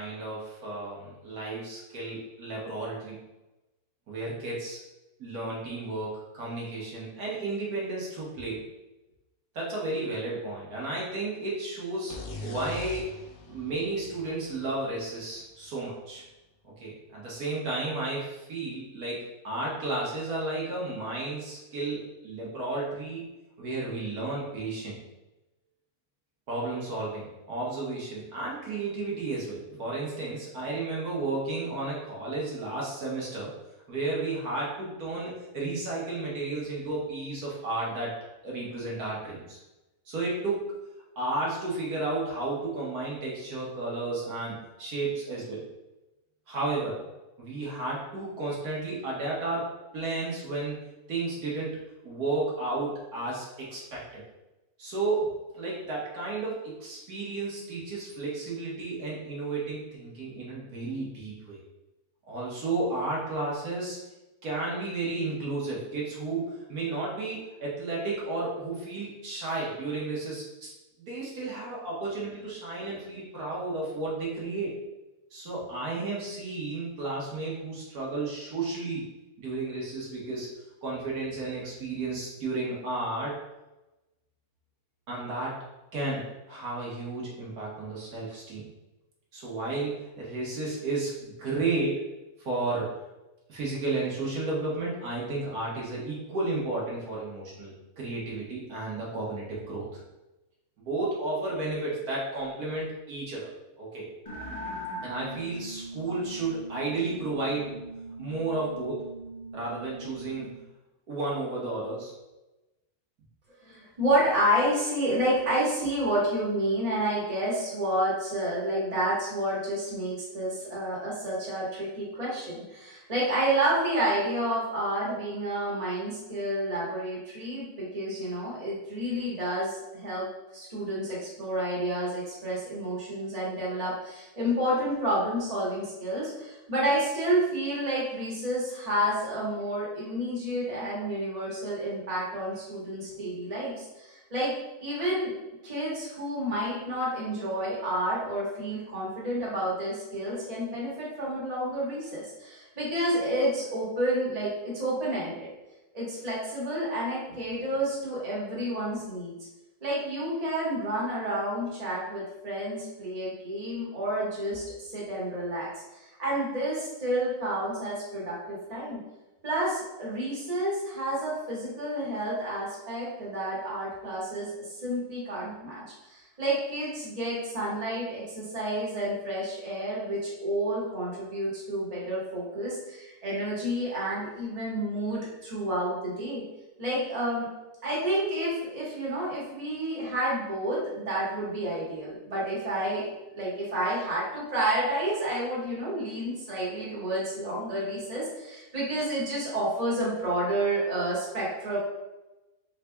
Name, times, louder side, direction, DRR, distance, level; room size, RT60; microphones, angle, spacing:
voice 1, 0.0-3.2 4.1-4.8 5.2-8.6 9.5-13.1 13.5-16.2 16.8-23.2 23.6-25.0 26.5-33.5 33.9-38.1 38.4-39.6 40.1-40.8 41.2-45.6 46.5-47.0 47.4-50.8 51.1-51.8 52.0-54.2 54.8-61.6 62.3-64.0 64.4-70.7 71.0-74.8 75.3-79.0 79.4-80.5 80.8-83.4 85.1-85.6 85.9-88.7 89.3-92.0 92.4-93.0 93.5-100.0 100.8-103.5 103.8-104.1 105.0-107.8 108.2-109.0 109.5-110.6 111.1-112.1, right 2 dB, 80° right, -5 dB, 1.7 m, -33 dB
sound 1, 12.1-15.8, left 2 dB, 75° left, 1.1 m, -42 dB
sound 2, 104.3-110.6, right 2 dB, 30° left, 0.7 m, -40 dB
voice 2, 113.6-130.3 130.5-144.5 144.8-145.3 145.6-155.5 155.9-159.3 159.8-165.7 165.9-169.0 169.4-186.4 186.8-187.5 187.8-193.1 193.3-201.8, right 1 dB, 25° right, -6 dB, 1.4 m, -30 dB
4.8 x 4.0 x 2.3 m, 1.0 s
omnidirectional pair, 1.6 m